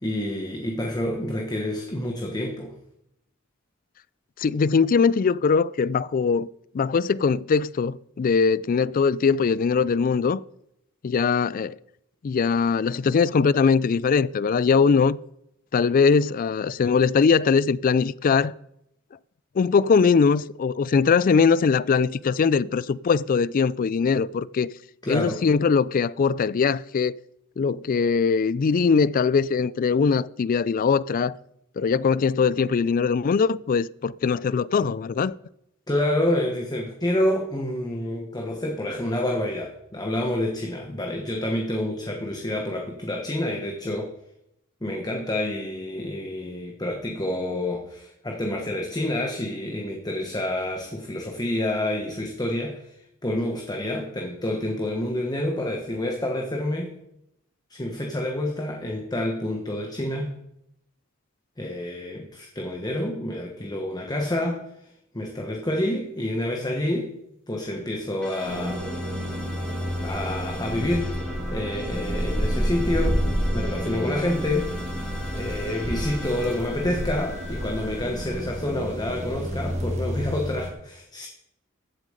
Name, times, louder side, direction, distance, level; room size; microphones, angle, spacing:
voice 1, 0.0-2.7 25.0-25.4 35.9-44.1 44.8-56.9 57.7-60.3 61.6-64.6 65.1-67.1 67.5-68.8 70.0-71.1 71.5-73.3 73.5-74.8 75.3-81.3, left 1 dB, 20° left, 1.2 m, -28 dB
voice 2, 4.4-6.5 6.7-10.4 11.0-11.8 12.2-15.2 15.7-18.5 19.6-24.7 25.1-27.2 27.6-31.4 31.8-35.3, left 5 dB, 40° left, 0.3 m, -21 dB
sound 1, 68.2-79.1, equal, 5° left, 2.6 m, -40 dB
sound 2, 68.4-80.7, equal, 35° right, 2.2 m, -29 dB
14.5 x 7.8 x 5.1 m
head